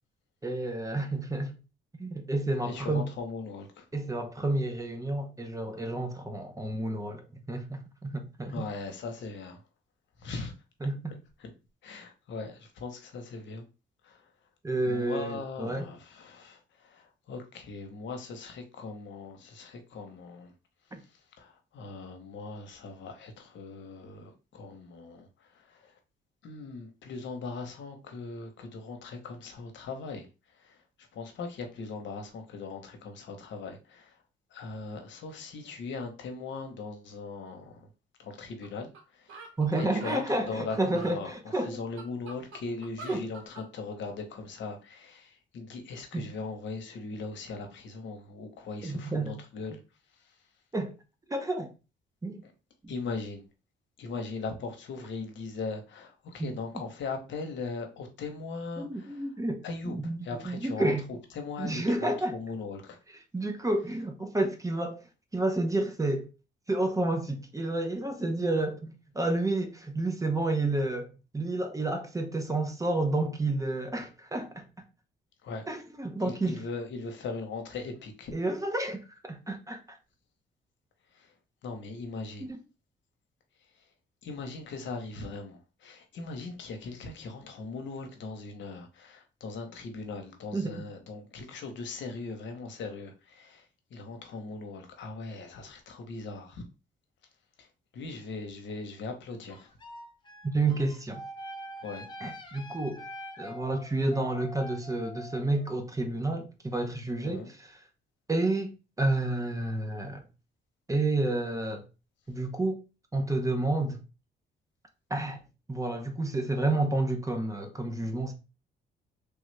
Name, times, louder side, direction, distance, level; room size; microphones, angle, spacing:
voice 1, 0.4-1.5 2.0-3.1 3.9-8.5 10.8-11.1 14.6-15.9 20.9-21.0 39.6-41.8 43.1-43.2 46.1-46.3 48.8-49.4 50.7-50.9 51.3-51.7 52.2-52.4 52.8-52.9 56.4-56.5 58.8-61.0 61.6-62.3 63.3-65.0 65.3-66.3 66.7-71.1 71.3-74.6 75.7-76.6 78.3-80.0 82.4-82.6 90.5-90.7 100.4-101.2 102.2-103.0 103.4-107.8 108.3-108.7 109.0-110.2 110.9-111.8 112.3-112.8 113.1-114.0 115.1-115.4 115.7-118.3, right 2 dB, 15° right, 0.7 m, -30 dB
voice 2, 2.7-3.9 8.5-9.6 10.2-10.5 11.4-11.5 11.8-13.6 14.0-14.3 14.8-20.5 21.4-25.9 26.4-30.3 30.6-30.8 31.1-34.2 34.5-37.9 38.2-39.4 39.7-41.3 41.6-49.8 52.4-52.5 52.9-53.4 54.0-59.2 59.6-63.0 75.4-75.6 76.2-78.3 81.1-81.3 81.6-82.5 84.2-93.6 93.9-96.6 97.6-97.7 97.9-99.7 101.8-102.1 107.2-107.5, left 4 dB, 70° left, 0.9 m, -39 dB
sound 1, 38.6-38.7 38.9-39.0 39.3-41.2 41.7-43.7, right 3 dB, 85° right, 0.9 m, -45 dB
Clarinetist at Josep Maria Ruera, 99.5-105.7, equal, 25° left, 0.8 m, -44 dB
3.3 x 2.4 x 3.2 m
cardioid pair, 90°, 20 cm